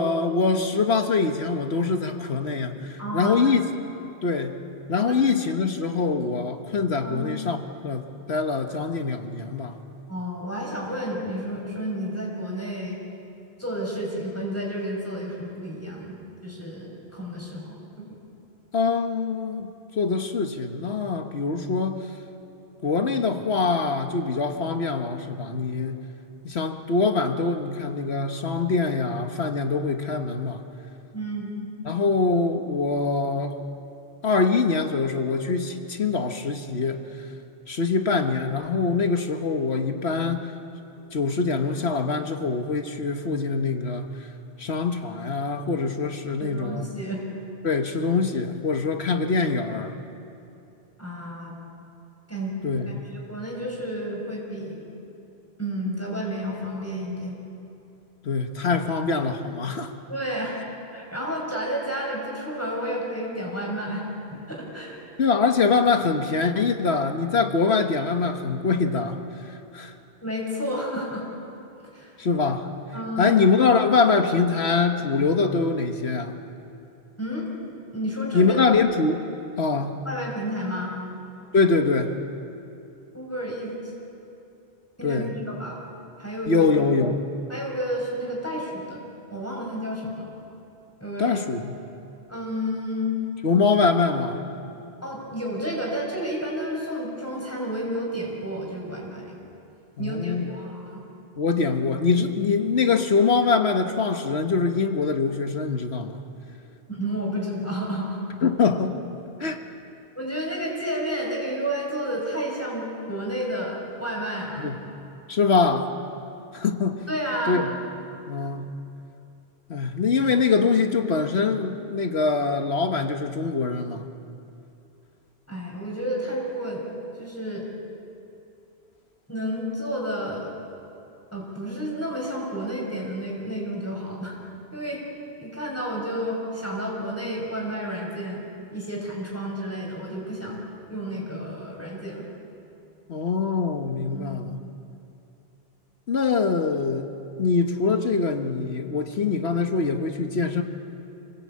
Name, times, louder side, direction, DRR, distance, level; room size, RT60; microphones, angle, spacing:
voice 1, 0.0-3.6 4.2-4.6 4.9-9.7 18.7-19.7 19.9-22.0 22.8-26.0 26.4-30.6 31.8-33.5 34.2-37.0 37.7-40.5 41.1-44.3 44.6-46.9 47.6-49.9 52.6-53.0 58.2-59.9 65.2-69.9 72.2-72.7 73.2-76.4 78.3-79.2 79.6-80.0 81.5-82.1 85.0-85.3 86.5-87.2 91.2-91.8 93.4-94.4 100.0-100.5 101.4-106.2 108.4-109.0 109.4-109.6 114.6-114.7 115.3-115.9 116.5-117.0 117.5-117.7 118.3-118.7 119.7-124.1 143.1-144.6 146.1-147.1 147.4-150.6, left 4 dB, 75° left, 5 dB, 1.6 m, -24 dB
voice 2, 3.0-3.5 5.1-5.2 7.0-7.3 10.1-13.0 13.6-16.2 16.4-18.2 31.1-31.7 46.4-47.3 51.0-51.6 52.3-52.6 52.9-54.8 55.6-57.3 60.1-60.6 60.9-64.0 64.3-65.1 70.2-71.2 71.9-72.2 72.9-73.4 77.2-77.5 77.9-78.6 80.1-80.9 83.1-83.7 85.0-85.8 86.2-86.7 87.5-89.0 89.3-90.3 91.0-91.4 92.3-93.2 95.0-99.3 100.0-101.0 106.9-108.2 110.2-114.7 117.1-117.6 125.5-126.9 127.2-127.7 129.3-130.5 131.3-134.4 134.7-135.0 135.4-138.4 138.7-140.6 140.9-142.3 144.1-144.4, equal, 15° left, -3 dB, 6.0 m, -31 dB
26.0 x 19.0 x 8.7 m, 2.7 s
omnidirectional pair, 1.1 m